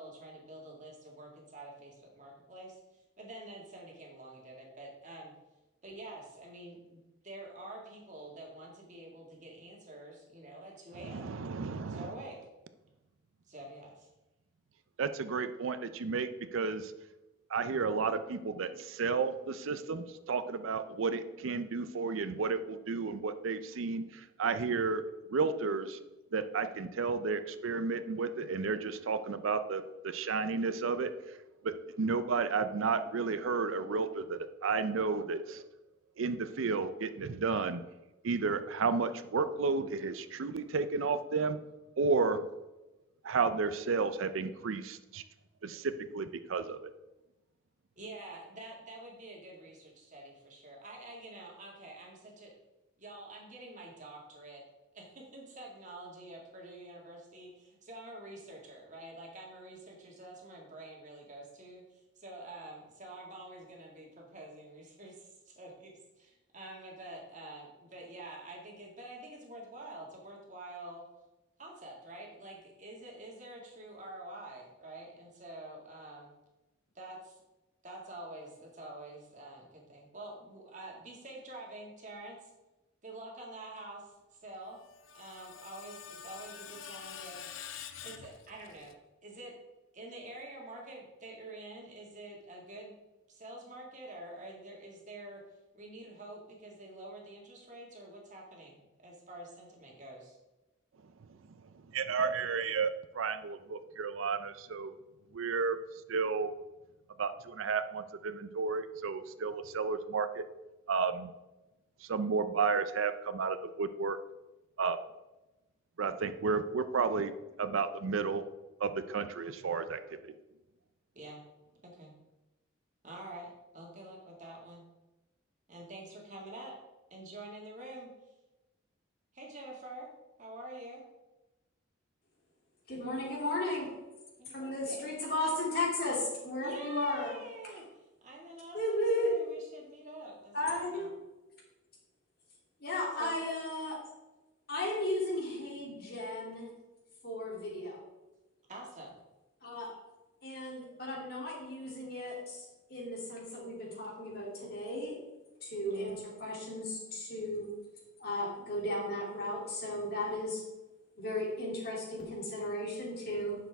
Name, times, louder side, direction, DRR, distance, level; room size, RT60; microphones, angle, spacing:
voice 1, 0.0-2.8 3.2-5.3 5.8-11.3 11.8-12.4 13.5-14.1 48.0-52.5 53.0-54.6 54.9-71.0 71.6-76.3 77.0-77.4 77.8-82.5 83.0-84.1 84.4-84.8 85.1-87.5 88.0-89.0 89.2-89.6 89.9-93.0 93.3-95.5 95.7-100.4 121.2-121.4 121.8-122.1 123.0-124.9 125.7-126.8 127.1-128.1 129.3-130.1 130.4-131.1 134.4-135.1 136.6-141.1 143.2-143.4 148.7-149.1 155.9-156.3, right 1 dB, 40° right, -1 dB, 1.9 m, -47 dB
voice 2, 11.0-12.1 15.0-16.9 17.5-25.0 25.3-31.4 31.6-35.6 36.2-37.8 38.2-41.6 42.0-42.5 43.2-45.2 45.6-46.9 101.9-102.9 103.1-104.9 105.3-105.8 106.1-106.5 107.2-110.4 110.9-111.3 112.0-114.2 114.8-115.0 116.0-117.3 117.6-118.4 118.8-120.3, right 4 dB, 80° right, 11 dB, 0.5 m, -32 dB
Screech, 84.6-88.9, left 8 dB, 75° left, 0.7 m, -47 dB
voice 3, 132.9-133.9 134.5-137.4 138.7-139.3 140.5-141.1 142.8-144.0 144.7-146.7 147.2-148.0 149.6-149.9 150.4-152.6 152.9-155.2 155.6-156.1 156.4-157.7 158.2-160.6 161.2-163.6, left 1 dB, 50° left, -3 dB, 2.8 m, -35 dB
10.0 x 6.8 x 3.5 m, 1.0 s
head